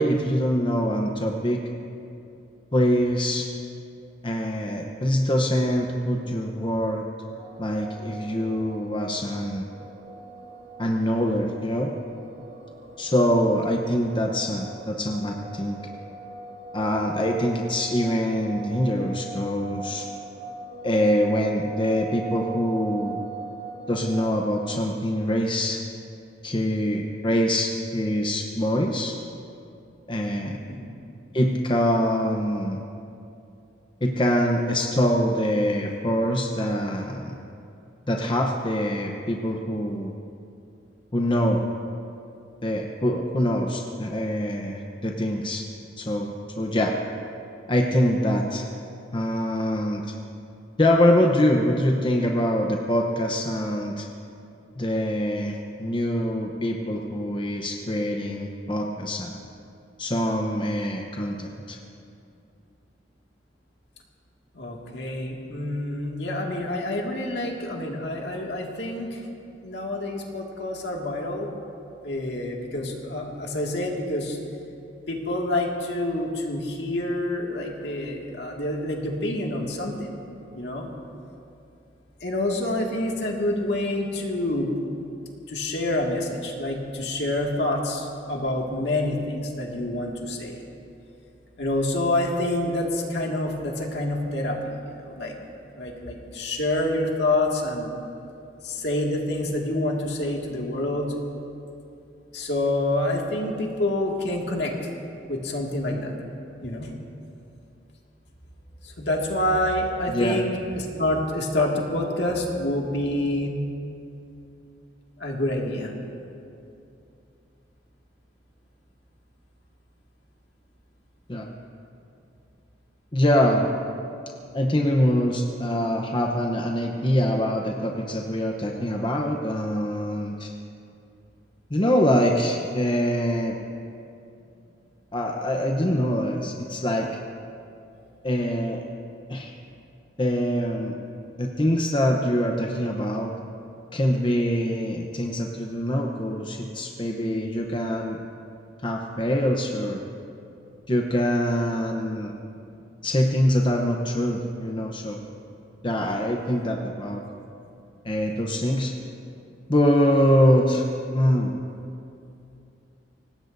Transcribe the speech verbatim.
If you don't know on topic, please uh, please doesn't put your word like if you was an an knowledge, you know. So I think that's a, that's a bad thing, and I think it's even dangerous because uh, when the people who doesn't know about something raise he raise his voice, and it can it can stall the force that that have the people who who know the who, who knows uh, the things. So so yeah, I think that. And yeah, what about you? What do you think about the podcast and the new people who is creating podcasts and some uh, content? Okay. Mm, yeah, I mean, I, I really like, I mean, I, I, I think nowadays podcasts are viral uh, because, uh, as I said, because people like to to hear like the, uh, the like the opinion on something, you know. And also, I think it's a good way to to share a message, like to share thoughts about many things that you want to say. And also, I think that's kind of that's a kind of therapy, you know, like like like share your thoughts and say the things that you want to say to the world. So I think people can connect with something like that, you know. So that's why I Yeah, think start start a podcast will be a good idea. yeah, yeah. I think we must uh, have an, an idea about the topics that we are talking about, and you know, like uh, I I, I don't know. It's, it's like uh, um, the things that you are talking about can be things that you don't know because it's maybe you can have fails or you can say things that are not true, you know. So yeah, I think that about uh, those things. But mm,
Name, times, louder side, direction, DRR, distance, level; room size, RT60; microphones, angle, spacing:
voice 1, 0.0-1.6 2.7-3.5 4.2-7.1 7.6-9.7 10.8-11.9 13.0-15.8 16.7-20.1 20.8-23.2 23.9-25.8 26.4-29.1 30.1-30.6 31.3-32.8 34.0-37.4 38.1-40.1 41.1-41.6 42.6-45.6 46.0-46.9 47.7-48.7 49.1-50.0 50.8-54.1 54.8-59.3 60.0-61.8 110.1-110.4 121.3-121.5 123.1-123.7 124.5-130.5 131.7-133.6 135.1-137.1 138.2-138.8 139.3-139.5 140.2-141.0 141.4-143.3 143.9-148.2 148.8-150.0 150.9-152.3 153.0-155.2 155.8-157.2 158.0-158.9 159.7-160.8 161.1-161.6, equal, 25° left, 1 dB, 0.8 m, -24 dB
sound 1, 7.4-24.7, right 3 dB, 85° right, 2.3 m, -40 dB
voice 2, 64.5-69.2 69.6-71.5 72.0-74.4 75.1-80.2 80.5-80.9 82.2-84.7 85.5-90.6 91.6-95.4 95.7-97.9 98.6-101.1 102.3-104.7 105.3-106.1 106.6-106.9 108.8-110.5 110.8-113.6 115.2-115.9, left 1 dB, 65° left, 0 dB, 2.1 m, -27 dB
24.5 x 19.0 x 2.7 m, 2.7 s
head